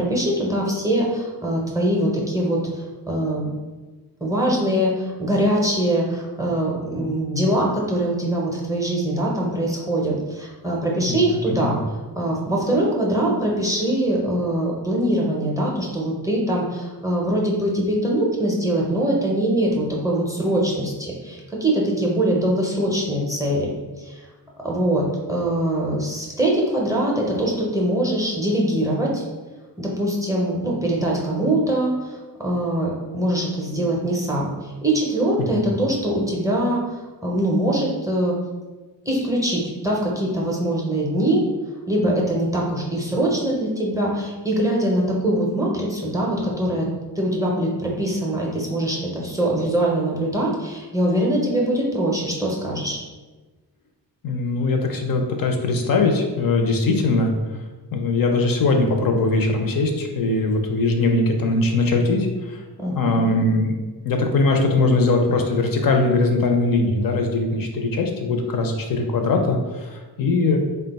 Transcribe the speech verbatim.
Напиши туда все э, твои вот такие вот э, важные, горячие э, дела, которые у тебя вот в твоей жизни, да, там происходят. Э, пропиши их туда. Э, во второй квадрат пропиши э, планирование, да, то, что вот ты там э, вроде бы тебе это нужно сделать, но это не имеет вот такой вот срочности. Какие-то такие более долгосрочные цели. Вот. Э, третий квадрат — это то, что ты можешь делегировать. Допустим, ну, передать кому-то, э, можешь это сделать не сам. И четвертое — это то, что у тебя э, ну, может э, исключить, да, в какие-то возможные дни, либо это не так уж и срочно для тебя. И глядя на такую вот матрицу, да, вот, которая ты, у тебя будет прописана, и ты сможешь это все визуально наблюдать, я уверена, тебе будет проще. Что скажешь? Ну, я так себе вот пытаюсь представить, э, действительно. Я даже сегодня попробую вечером сесть и вот в ежедневнике это нач- начертить. Ам, Я так понимаю, что это можно сделать просто вертикальной и горизонтальной линией, да, разделить на четыре части, будет как раз четыре квадрата. И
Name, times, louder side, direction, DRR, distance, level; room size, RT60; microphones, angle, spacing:
voice 1, 0.0-3.5 4.2-11.7 12.2-23.7 24.0-24.2 24.6-29.2 29.8-32.1 32.4-38.3 39.1-41.4 41.9-46.9 47.2-53.0 62.8-63.4, right 1 dB, 10° right, -4 dB, 0.4 m, -23 dB
voice 2, 54.2-57.3 57.9-62.6 62.9-63.7 64.1-70.6, left 3 dB, 60° left, 3 dB, 0.5 m, -21 dB
3.8 x 2.2 x 3.9 m, 1.3 s
wide cardioid pair, 175°, 40 cm